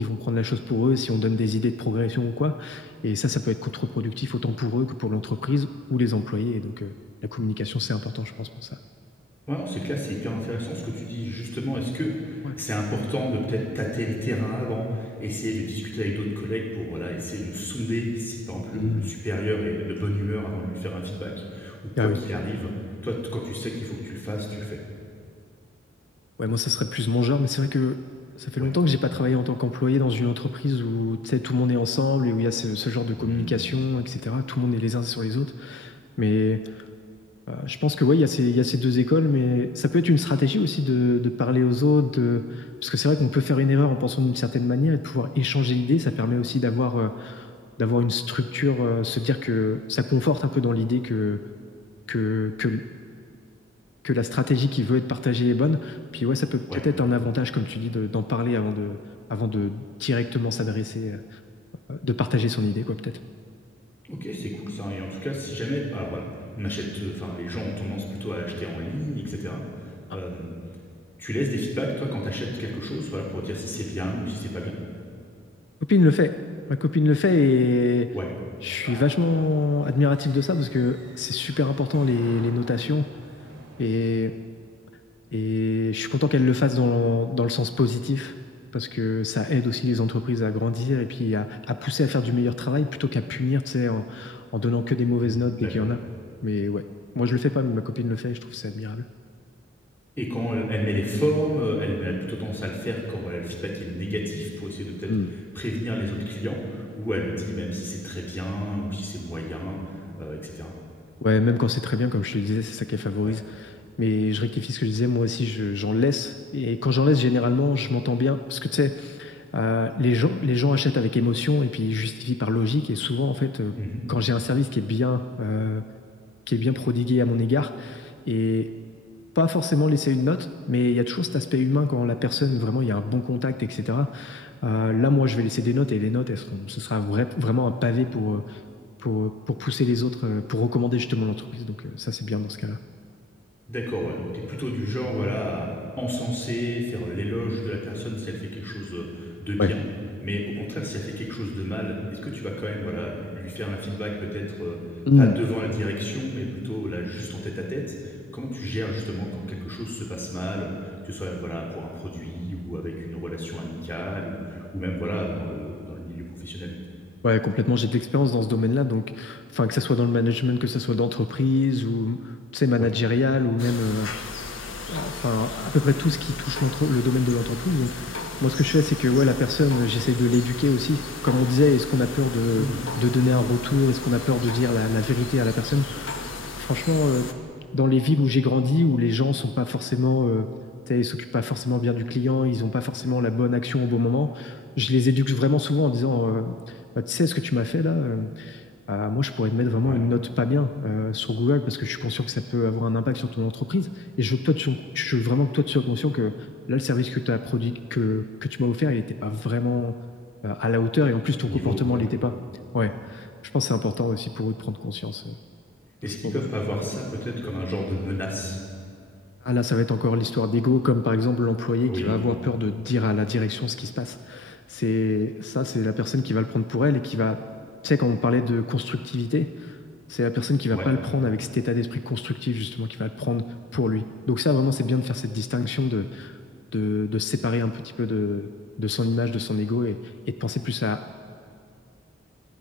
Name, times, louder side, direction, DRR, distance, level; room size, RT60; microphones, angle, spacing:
voice 1, 0.0-6.9 7.3-8.7 12.4-12.6 18.7-19.1 22.0-22.2 26.4-28.0 28.4-36.8 37.5-47.5 47.8-51.4 52.1-52.8 54.0-59.0 59.3-61.4 61.9-63.1 75.9-76.4 76.7-78.2 78.6-83.1 83.8-84.3 85.3-88.3 88.7-96.0 96.4-96.9 97.2-99.0 105.1-105.3 111.2-123.7 124.1-125.8 126.5-128.7 129.4-138.6 139.0-142.8 149.6-149.7 155.1-155.4 167.2-174.3 174.9-182.7 183.0-187.3 187.7-190.5 190.9-210.0 210.4-212.3 212.7-213.3 213.5-215.3 216.1-216.4 219.4-227.4 227.8-229.8 230.1-233.4 233.7-236.3 236.7-238.5 238.8-241.0, left 3 dB, 60° left, 11 dB, 0.6 m, -24 dB
voice 2, 9.5-22.7 23.0-24.8 28.6-28.7 33.1-33.7 56.7-56.8 64.1-66.3 66.6-70.5 71.2-74.7 78.1-78.3 95.2-96.0 100.2-105.1 105.6-110.7 113.2-113.3 123.7-124.0 143.7-145.7 146.0-149.8 150.2-154.8 155.2-160.7 161.0-166.8 172.8-172.9 182.5-182.8 199.8-200.0 211.5-212.1 212.8-212.9 216.0-218.6 221.9-222.1 230.7-230.9, equal, 10° left, -2 dB, 3.6 m, -30 dB
sound 1, 78.8-84.2, right 1 dB, 80° right, 3.4 m, -44 dB
sound 2, 173.6-187.3, left 4 dB, 85° left, 1.5 m, -35 dB
29.5 x 20.5 x 5.1 m, 2.3 s
head